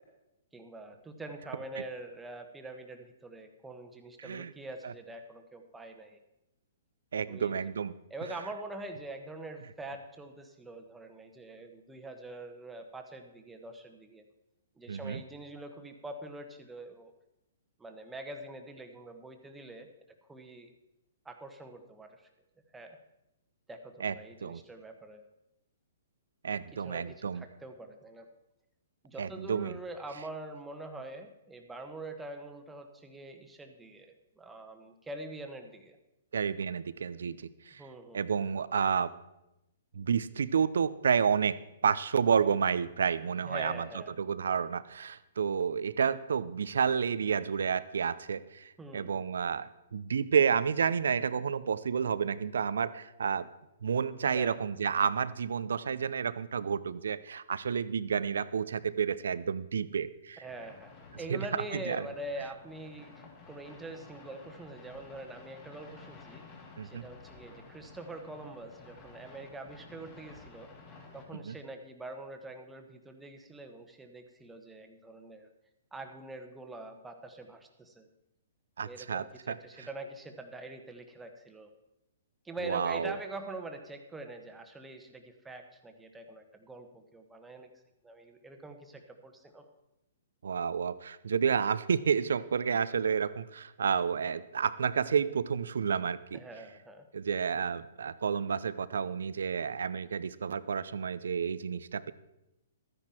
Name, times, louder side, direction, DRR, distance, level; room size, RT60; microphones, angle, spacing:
voice 1, 0.5-6.2 7.3-7.6 8.1-14.2 14.8-17.1 17.8-19.9 20.3-20.7 21.2-22.2 22.7-23.0 23.7-25.2 26.7-28.3 29.0-36.0 37.8-38.3 43.4-44.1 48.8-49.2 54.2-54.6 60.4-66.4 66.8-70.7 71.1-75.5 75.9-78.1 78.8-81.7 82.4-87.7 88.0-89.7 96.3-97.1, right 2 dB, 10° right, 5 dB, 1.3 m, -44 dB
voice 2, 7.1-7.9 14.9-15.2 24.0-24.1 24.4-24.6 26.4-27.4 29.2-29.8 36.3-37.8 38.1-39.1 39.9-41.6 41.8-43.9 44.2-53.5 53.8-60.4 61.3-61.5 61.9-62.1 66.8-67.0 71.3-71.6 78.8-79.9 82.6-83.2 90.4-96.4 97.1-102.1, right 6 dB, 75° right, 16 dB, 0.6 m, -30 dB
sound 1, 60.4-71.2, left 4 dB, 35° left, 3.1 m, -53 dB
13.0 x 9.9 x 4.4 m, 0.90 s
hypercardioid pair, 130°, 0 cm